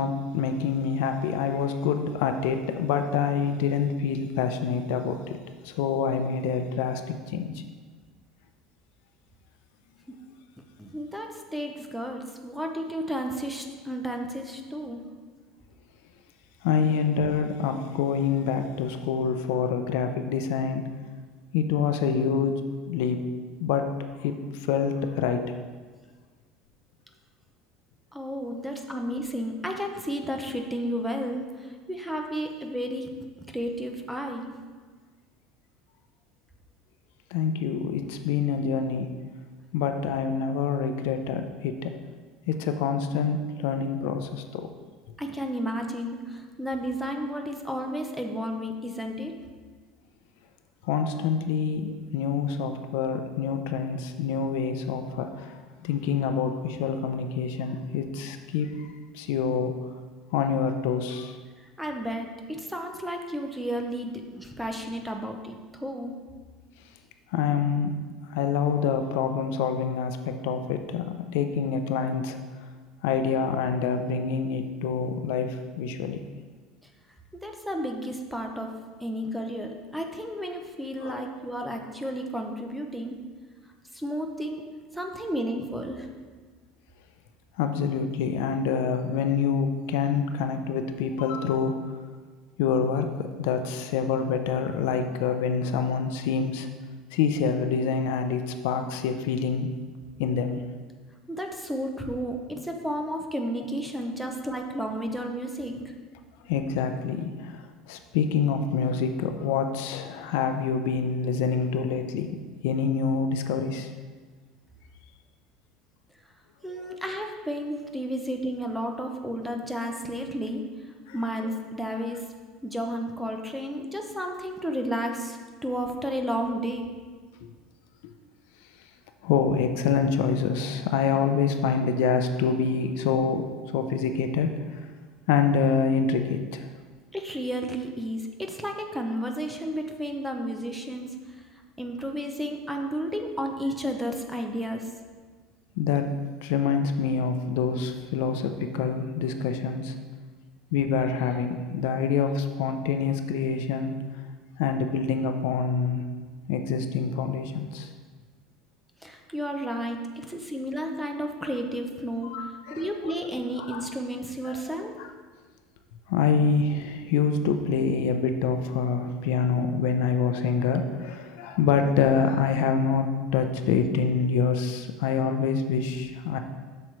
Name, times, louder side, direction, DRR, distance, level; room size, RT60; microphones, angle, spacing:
voice 1, 0.0-5.4 5.6-7.0 7.3-7.5 16.6-20.8 21.5-23.2 23.6-23.9 24.2-24.3 24.7-25.6 37.3-39.1 39.7-41.9 42.5-44.7 50.8-59.7 60.3-61.4 67.3-67.9 68.3-72.4 73.0-76.2 81.0-81.2 87.6-91.9 92.6-96.7 97.1-99.7 100.2-100.6 106.5-112.3 112.6-113.9 128.0-128.1 129.2-134.8 135.3-136.7 145.8-146.1 146.4-150.0 150.7-153.9 154.6-156.0 156.5-157.9 162.3-162.9 163.6-163.8 164.5-164.6 166.1-173.1 173.3-176.4, left 6 dB, 80° left, 7 dB, 0.5 m, -26 dB
voice 2, 10.8-15.0 28.1-33.1 33.5-34.5 45.2-49.4 61.6-66.1 77.4-78.7 79.0-83.2 83.9-84.6 84.9-86.1 101.3-105.9 116.6-120.6 121.1-122.2 122.6-126.9 137.1-141.1 141.8-144.8 159.0-164.9, equal, ahead, 3 dB, 0.5 m, -32 dB
7.6 x 6.1 x 3.1 m, 1.5 s
cardioid pair, 175°, 0 cm